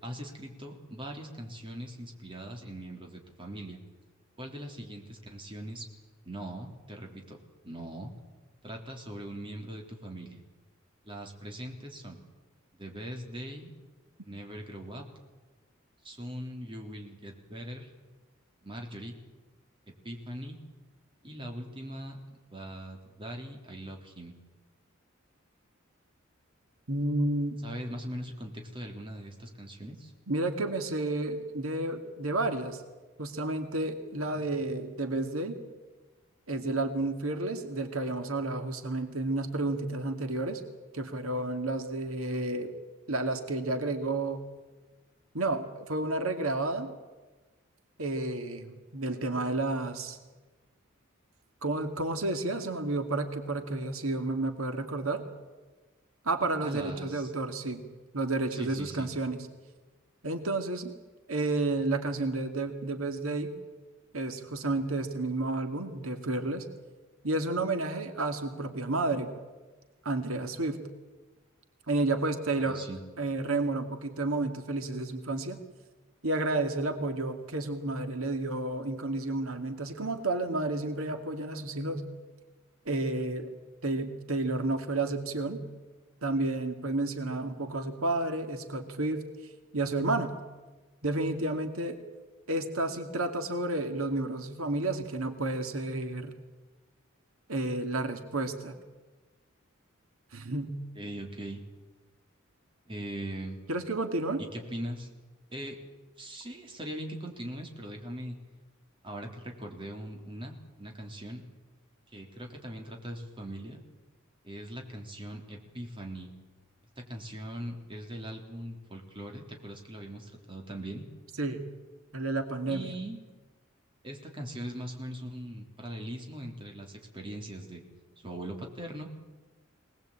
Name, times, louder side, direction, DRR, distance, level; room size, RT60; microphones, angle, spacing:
voice 1, 0.0-3.8 4.4-5.9 6.3-7.4 7.6-8.1 8.6-10.4 11.0-12.2 12.8-13.7 14.2-15.1 16.0-17.9 18.6-19.2 20.0-20.6 21.2-24.3 27.6-30.1 34.3-34.6 56.6-57.3 58.5-59.1 72.5-73.0 100.9-101.6 102.9-103.6 104.4-105.1 105.5-105.8 106.2-108.4 109.0-111.4 112.1-113.8 114.4-116.3 117.0-121.1 122.7-123.2 124.0-127.8 128.2-129.1, right 1 dB, 25° right, 2 dB, 3.5 m, -41 dB
voice 2, 26.9-27.6 30.3-32.8 33.2-35.6 36.5-40.6 40.9-42.7 43.1-44.4 45.3-46.9 48.0-50.2 51.6-55.2 56.2-57.8 58.1-59.4 60.2-60.9 61.3-63.5 64.1-66.7 67.2-69.3 70.0-70.8 71.9-72.8 73.2-75.6 76.2-82.1 82.9-83.5 83.8-85.6 86.2-89.2 89.7-90.3 91.0-92.0 92.5-96.3 97.5-98.8 100.3-100.8 103.7-104.4 121.4-121.6 122.1-123.0, right 2 dB, 90° right, 6 dB, 2.2 m, -31 dB
23.5 x 19.0 x 8.8 m, 1.2 s
head